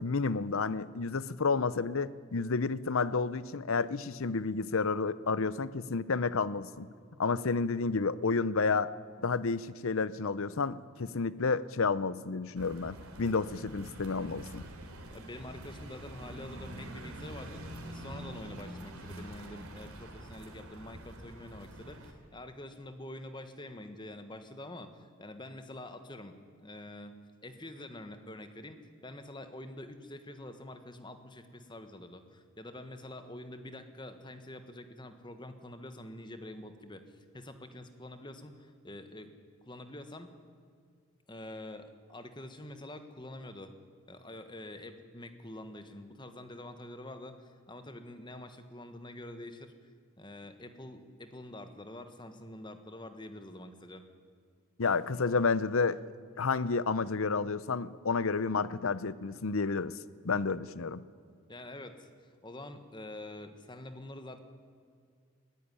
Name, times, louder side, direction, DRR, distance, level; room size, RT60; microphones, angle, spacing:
voice 1, 0.0-6.9 7.2-8.9 9.2-14.7 54.8-56.0 56.4-59.9 60.2-61.0, left 4 dB, 70° left, 17 dB, 0.7 m, -30 dB
sound 1, 12.6-22.1, right 1 dB, 80° right, 3.3 m, -46 dB
voice 2, 15.1-27.1 27.4-39.3 39.7-40.3 41.3-43.7 44.1-49.7 50.2-54.0 61.5-62.1 62.4-64.4, left 1 dB, 20° left, 9 dB, 1.4 m, -46 dB
20.5 x 16.0 x 9.9 m, 2.2 s
head